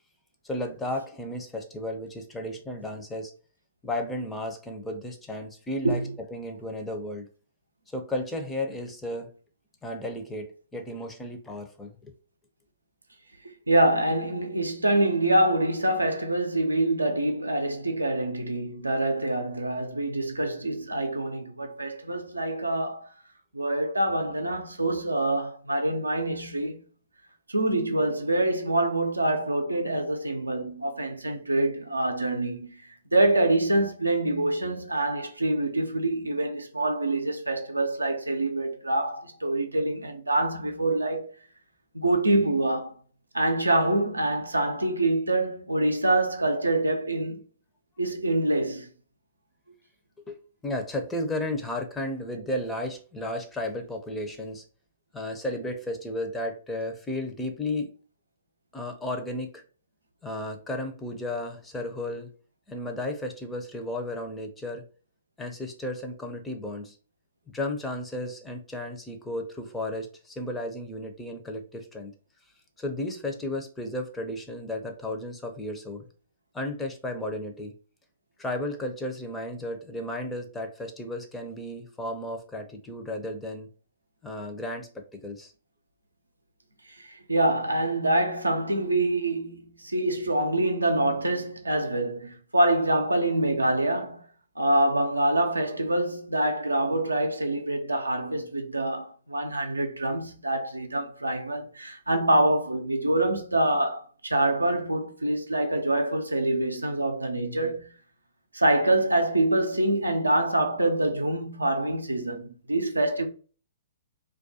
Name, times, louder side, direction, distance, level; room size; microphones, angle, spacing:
voice 1, 0.4-3.3 3.8-6.0 6.3-7.3 7.9-9.3 9.8-12.1 50.3-50.4 50.6-54.6 55.1-57.9 58.7-59.6 60.2-62.3 62.7-64.8 65.4-67.0 67.5-72.1 72.8-76.1 76.5-77.7 78.4-83.7 84.2-85.5, left 1 dB, 10° left, 0.5 m, -34 dB
voice 2, 13.7-23.1 23.5-26.8 27.5-32.8 33.1-41.3 41.9-42.9 43.3-47.4 48.0-48.9 87.0-94.3 94.6-107.9 108.5-113.3, right 1 dB, 90° right, 0.5 m, -25 dB
2.3 x 2.2 x 2.6 m
figure-of-eight pair, 120°, 0 cm